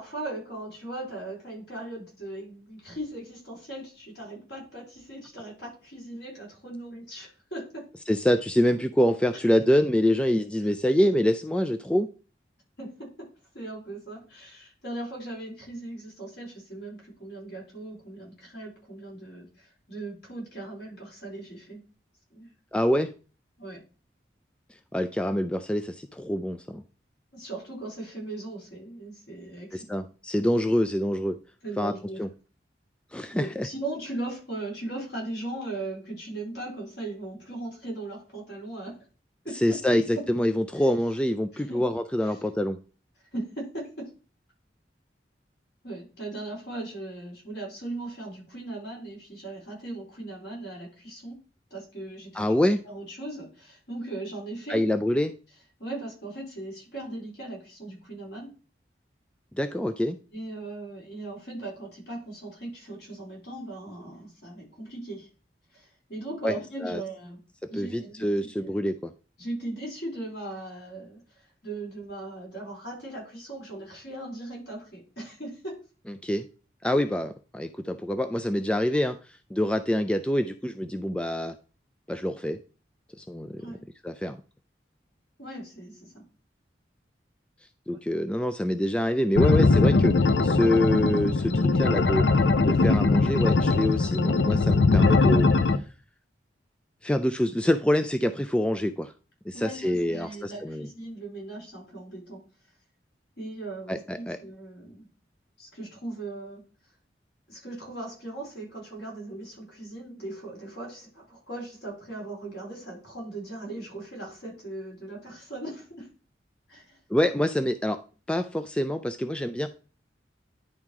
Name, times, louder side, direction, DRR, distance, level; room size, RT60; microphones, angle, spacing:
voice 1, 0.0-7.9 9.3-9.4 12.8-12.9 13.5-21.8 22.3-22.5 23.6-23.8 27.3-30.0 31.6-32.2 33.3-39.0 39.4-39.6 40.1-40.2 40.7-40.8 41.5-41.8 42.2-42.3 43.3-44.1 45.8-51.4 51.7-54.8 55.8-58.5 60.3-65.3 65.7-67.4 67.7-68.8 69.4-75.7 83.6-83.8 85.4-86.2 99.5-102.4 103.4-105.1 105.6-106.6 107.5-116.1 116.7-117.0, right 2 dB, 65° left, -2 dB, 4.4 m, -38 dB
voice 2, 8.1-12.1 22.7-23.1 24.9-26.8 29.7-31.4 31.8-31.9 32.2-32.3 33.1-33.7 39.5-42.8 52.3-52.8 54.7-55.3 59.5-60.2 66.4-66.5 66.8-67.0 67.7-69.1 76.2-76.4 76.8-81.5 82.1-82.6 83.2-83.8 84.0-84.4 87.9-90.1 90.4-92.3 92.6-95.5 97.0-99.1 99.5-100.9 103.9-104.4 117.1-118.0 118.3-119.7, left 1 dB, 5° left, 9 dB, 0.3 m, -26 dB
sound 1, 89.4-95.8, left 3 dB, 80° left, 0.6 m, -21 dB
10.5 x 3.6 x 4.7 m, 0.36 s
head